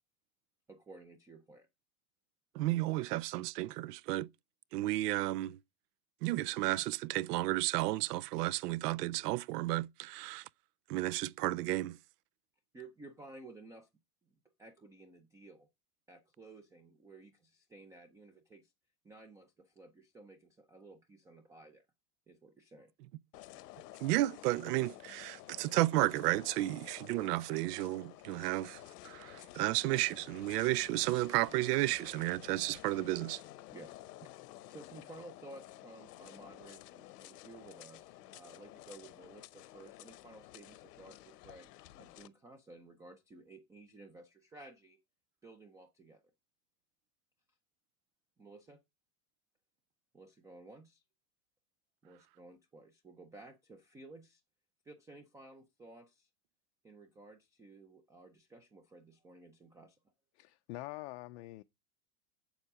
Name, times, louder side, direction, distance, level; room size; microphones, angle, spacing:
voice 1, 0.7-1.7 12.7-13.9 14.3-15.7 16.1-18.7 19.0-21.9 22.3-22.9 33.7-33.9 34.7-41.7 42.0-45.0 45.4-46.2 48.4-48.8 50.1-51.0 52.0-54.4 54.8-56.3 56.8-60.0, right 2 dB, 5° right, 0.4 m, -54 dB
voice 2, 2.5-4.3 4.7-5.6 6.2-10.4 10.9-12.0 24.0-33.4, right 17 dB, 80° right, 0.6 m, -33 dB
chuze v ulici s frekventovanou dopravou, 23.3-42.3, left 15 dB, 80° left, 1.0 m, -52 dB
voice 3, 60.3-61.6, left 19 dB, 45° left, 0.5 m, -45 dB
7.9 x 7.2 x 4.8 m
supercardioid pair, 150°, 46 cm